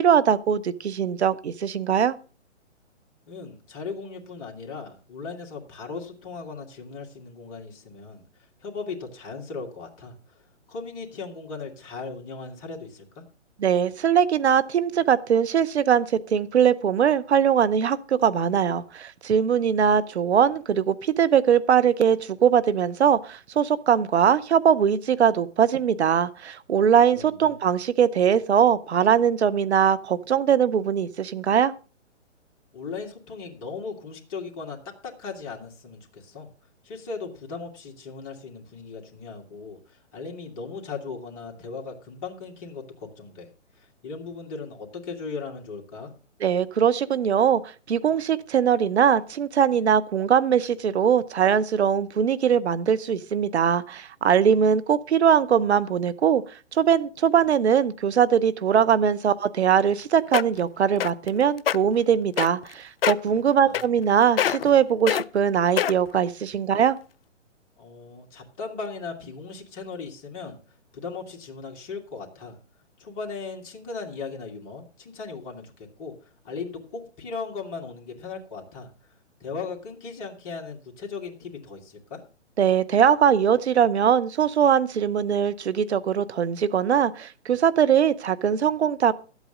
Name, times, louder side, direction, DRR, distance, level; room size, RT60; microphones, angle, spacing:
voice 1, 0.0-2.2 13.6-31.7 46.4-56.4 56.7-67.0 82.6-89.1, right 8 dB, 60° right, 14 dB, 0.8 m, -21 dB
voice 2, 3.3-10.4 10.7-13.2 27.1-27.5 32.7-36.5 36.8-43.5 43.8-46.1 63.3-63.8 67.8-70.6 70.9-72.6 73.0-76.1 76.4-78.9 79.4-82.2, left 4 dB, 30° left, 0 dB, 2.2 m, -37 dB
sound 1, 59.9-60.0 60.3-60.6 61.0-61.3 61.6-61.8 62.4-62.7 63.0-63.3 63.7-64.1 64.4-64.7 65.1-65.2 65.8-66.1 66.8-66.9, left 9 dB, 50° left, 0.5 m, -24 dB
12.5 x 8.2 x 5.1 m, 0.36 s
figure-of-eight pair, 135°, 37 cm